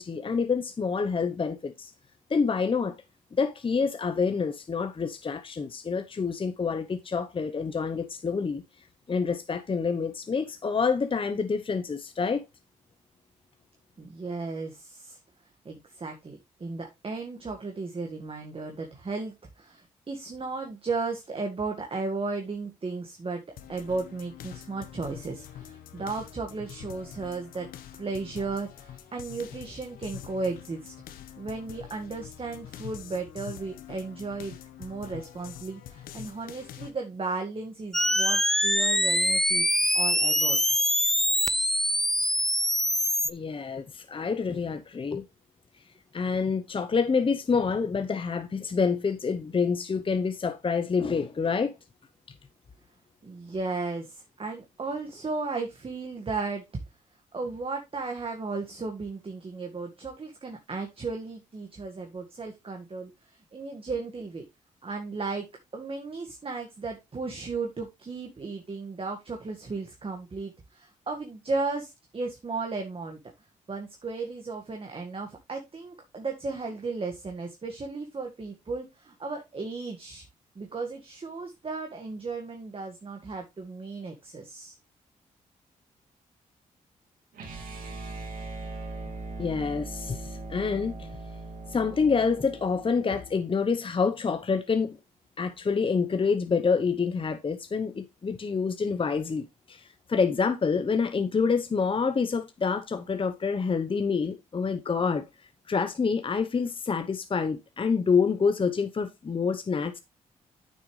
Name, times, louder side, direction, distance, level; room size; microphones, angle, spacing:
voice 1, 0.0-1.9 2.3-2.9 3.4-8.6 9.1-12.4 43.3-45.2 46.1-51.7 89.4-91.1 91.7-95.0 95.4-105.2 105.7-110.0, left 5 dB, 35° left, 0.9 m, -27 dB
voice 2, 14.0-15.2 15.7-23.4 23.7-27.7 28.0-30.9 31.4-40.6 53.2-56.6 57.3-64.4 64.8-73.2 73.7-80.2 80.6-84.8, right 3 dB, 40° right, 1.8 m, -35 dB
sound 1, 23.6-36.9, left 10 dB, 85° left, 1.1 m, -45 dB
sound 2, 37.9-43.3, equal, ahead, 0.6 m, -24 dB
sound 3, 87.3-93.4, right 2 dB, 75° right, 2.4 m, -40 dB
8.8 x 6.6 x 3.3 m
supercardioid pair, 50°, 15 cm